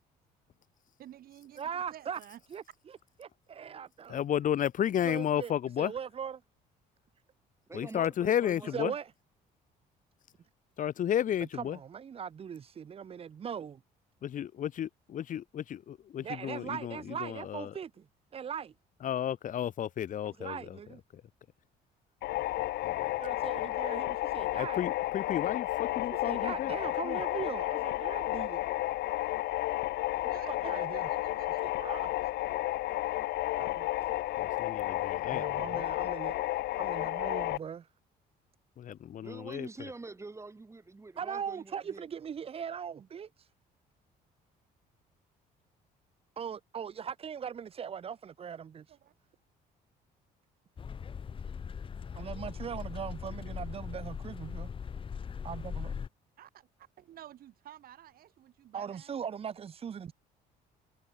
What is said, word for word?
That boy doing that pregame, motherfucker, boy. What, Florida? Well, he started too heavy, ain't you, boy? What? Started too heavy, ain't you, boy? Come on, man, you know how to do this shit, nigga. I'm in that mode. What you, what you, what you, what you, what you doing? That's light, that's light, that's four fifty. That's light. Oh, okay. Oh, four fifty. Okay, okay, okay, okay, okay. Hey, pre, pre, pre, why you fucking you fucking like that? Damn, come that video. Fuck out of here. I'm in it. I'm in the mood, bro. What happened? What in the way? You see him at just all you with you with. Come on, Troy, you finna get me hit head on, bitch. Oh, oh, Hakeem got him in the chat right there. I'm finna grab them, bitch. I let Montreal wanna go for me, then I double back her Christmas girl. I'll double up. I, I didn't know what you talking about. I asked you what you bought. Oh, them shoes, oh, them knocking shoes in the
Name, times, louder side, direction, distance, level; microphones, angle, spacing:
voice 1, 1.0-2.4 30.2-31.7 48.9-49.1 56.4-59.1, right 12 dB, 60° right, 2.4 m, -51 dB
voice 2, 1.6-2.2 2.5-2.6 3.2-4.2 5.0-6.4 8.7-9.1 11.7-13.8 16.2-18.0 18.3-18.7 20.4-21.0 23.1-24.8 26.1-28.6 30.5-31.1 31.4-32.1 33.5-34.1 35.3-36.4 36.8-37.9 41.2-43.5 46.4-49.0 52.1-54.7 55.4-55.9 58.7-60.1, right 7 dB, 35° right, 0.8 m, -40 dB
voice 3, 4.1-5.9 7.7-8.9 10.8-11.8 14.2-17.7 19.0-20.8 21.1-21.2 22.8-23.1 23.6-23.7 24.6-26.7 27.0-27.2 34.4-35.8 38.8-39.7, left 10 dB, 50° left, 1.3 m, -33 dB
voice 4, 7.7-8.9 39.2-42.0 51.2-51.6, right 3 dB, 15° right, 2.8 m, -46 dB
sound 1, 22.2-37.6, left 17 dB, 75° left, 1.2 m, -32 dB
sound 2, 50.8-56.1, left 6 dB, 30° left, 0.9 m, -40 dB
cardioid pair, 110°, 17 cm